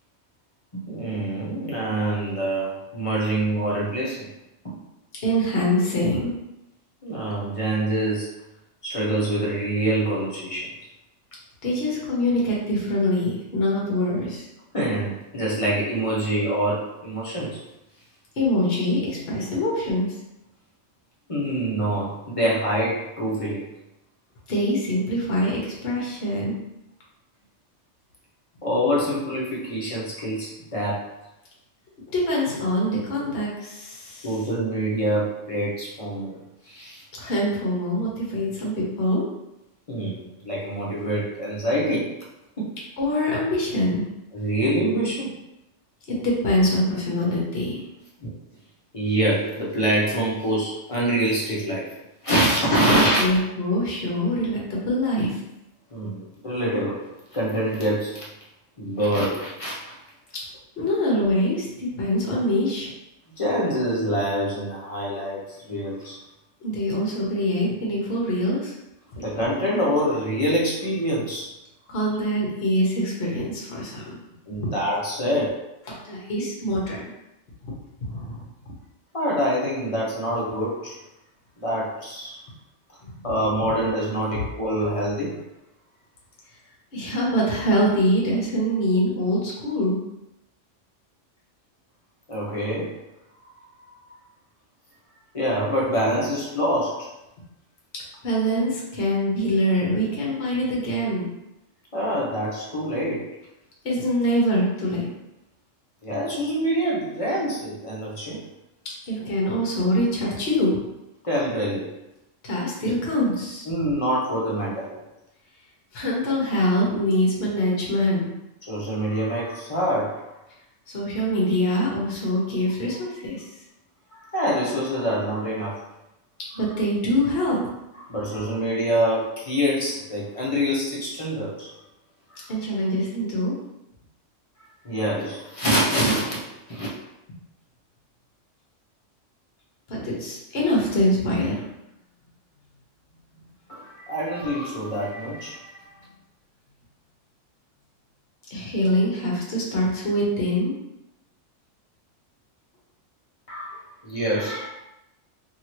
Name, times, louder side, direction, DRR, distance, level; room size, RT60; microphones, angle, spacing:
voice 1, 0.7-4.3 4.6-4.8 7.0-8.3 8.8-10.7 14.7-17.6 21.3-23.7 28.6-31.1 34.2-36.4 36.6-37.0 39.9-42.1 42.6-42.8 44.3-45.4 48.2-48.3 48.9-52.0 52.2-53.3 55.9-58.3 58.8-60.0 63.3-66.2 69.2-71.5 74.5-75.5 79.1-81.0 81.6-82.4 83.2-85.4 92.3-93.0 95.3-97.1 98.4-98.6 101.9-103.3 106.0-108.4 111.2-111.9 113.7-115.0 118.6-120.3 124.1-125.8 128.1-131.7 132.3-132.5 134.8-136.9 143.7-146.1 153.5-154.7, right 1 dB, 35° left, -5 dB, 0.6 m, -25 dB
voice 2, 5.2-6.3 11.6-14.5 18.4-20.1 24.5-26.5 32.1-34.3 37.2-39.3 43.0-44.0 46.1-47.8 52.9-55.4 60.8-62.9 66.6-68.7 71.9-74.2 74.6-74.7 75.9-77.0 77.6-77.7 78.0-78.4 86.9-90.0 98.2-101.3 103.8-105.1 109.1-110.8 112.4-113.7 115.9-118.3 120.9-123.5 126.5-127.6 132.5-133.5 139.9-141.6 148.5-150.7, equal, 55° left, -3 dB, 1.1 m, -24 dB
2.8 x 2.8 x 2.9 m, 0.90 s
omnidirectional pair, 1.3 m